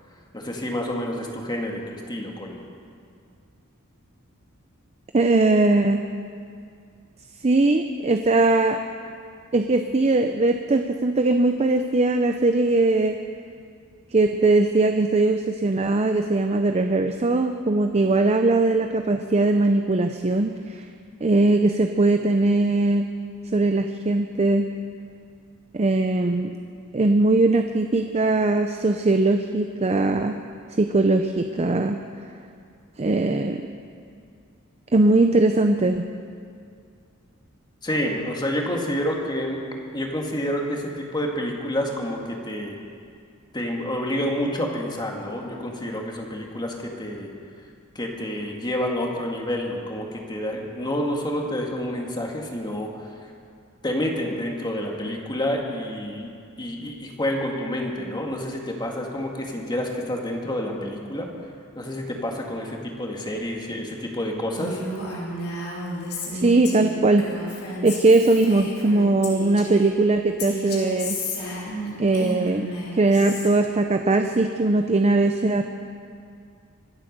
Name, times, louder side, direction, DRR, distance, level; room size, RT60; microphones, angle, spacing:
voice 1, 0.3-2.6 37.8-39.6 39.9-42.8 43.5-47.3 48.0-52.9 53.8-56.3 56.6-61.3 61.8-64.8, left 1 dB, 20° left, 0 dB, 2.0 m, -28 dB
voice 2, 5.1-6.0 7.4-8.8 9.5-13.2 14.1-20.8 21.2-23.1 23.5-24.7 25.7-26.5 26.9-30.4 30.8-32.0 33.0-33.6 34.9-36.1 66.3-67.3 67.8-71.2 72.0-72.7 72.9-75.7, right 2 dB, 30° right, 6 dB, 0.6 m, -20 dB
Female speech woman speaking, 64.5-69.9 70.4-73.5, left 1 dB, 85° left, 3.3 m, -32 dB
24.5 x 8.3 x 6.7 m, 2.4 s
head